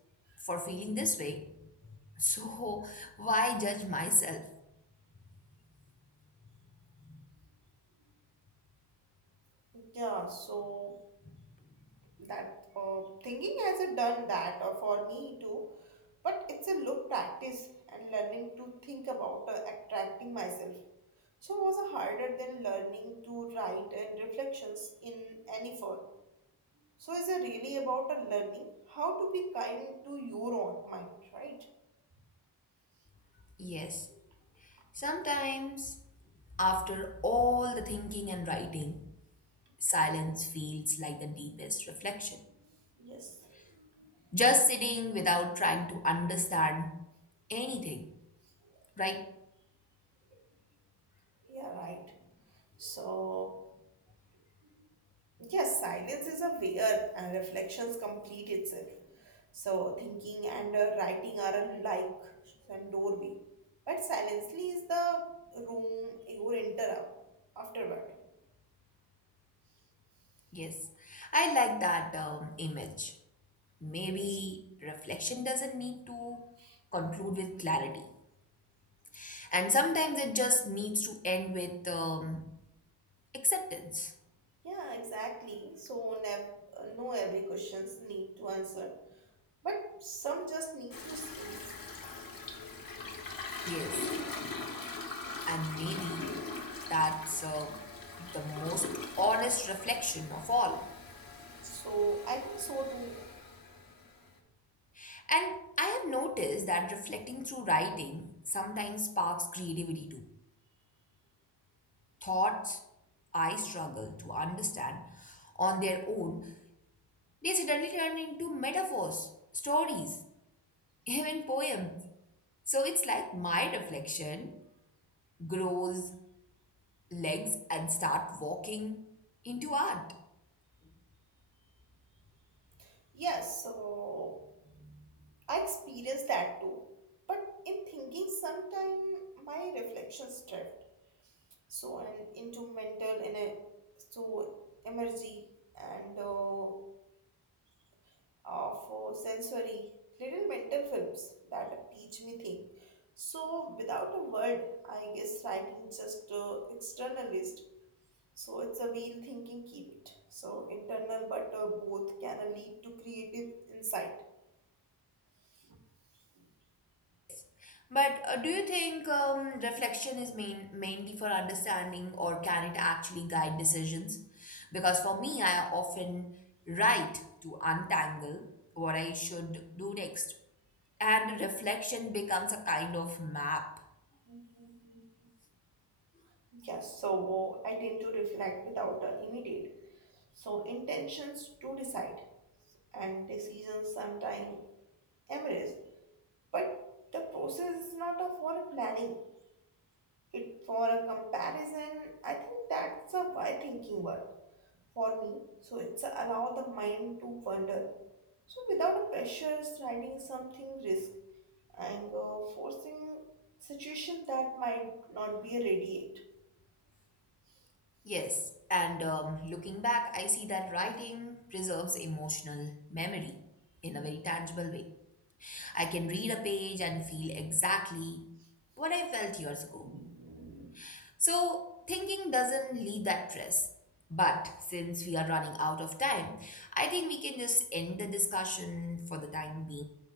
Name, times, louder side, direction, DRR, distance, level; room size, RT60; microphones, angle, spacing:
voice 1, 0.4-1.5 2.2-4.5 7.1-7.2 33.6-34.1 34.9-35.9 36.6-39.0 39.8-42.4 43.5-43.6 44.3-47.0 47.5-48.1 49.0-49.3 70.5-73.1 73.8-76.5 76.9-78.1 79.1-82.4 83.3-84.1 93.7-94.0 95.5-96.3 96.9-97.8 98.2-98.9 99.2-100.9 105.0-110.3 112.2-112.8 113.3-116.5 117.4-119.3 119.5-120.2 121.1-122.0 122.7-124.6 125.4-126.1 127.1-129.1 129.4-130.1 167.3-176.3 176.7-178.5 178.8-180.3 181.0-183.7 218.0-223.4 223.8-224.9 225.4-228.3 228.8-229.9 230.7-233.6 234.1-239.8, left 1 dB, 20° left, 6 dB, 0.6 m, -33 dB
voice 2, 9.7-11.0 12.2-15.9 16.2-20.8 21.4-26.0 27.0-31.6 43.0-43.3 51.4-52.0 52.8-53.5 55.4-62.3 62.7-63.4 63.9-67.1 67.6-68.1 74.1-74.3 76.6-76.8 84.6-89.0 89.6-91.6 101.6-103.2 132.8-134.4 134.7-135.0 135.5-136.8 137.3-140.7 141.7-143.6 144.1-144.5 144.8-145.4 145.7-146.8 148.4-149.9 150.2-157.6 158.4-164.2 184.3-185.0 186.5-189.7 190.4-192.2 192.9-194.6 195.3-195.7 196.5-196.8 197.1-199.2 200.3-204.2 205.0-207.9 208.5-211.1 211.7-213.2 213.6-216.1 229.8-230.8, right 3 dB, 90° right, 2 dB, 1.1 m, -36 dB
Toilet flush, 90.9-104.3, left 3 dB, 60° left, 0.9 m, -42 dB
7.1 x 3.1 x 4.5 m, 0.86 s
wide cardioid pair, 100°, 40 cm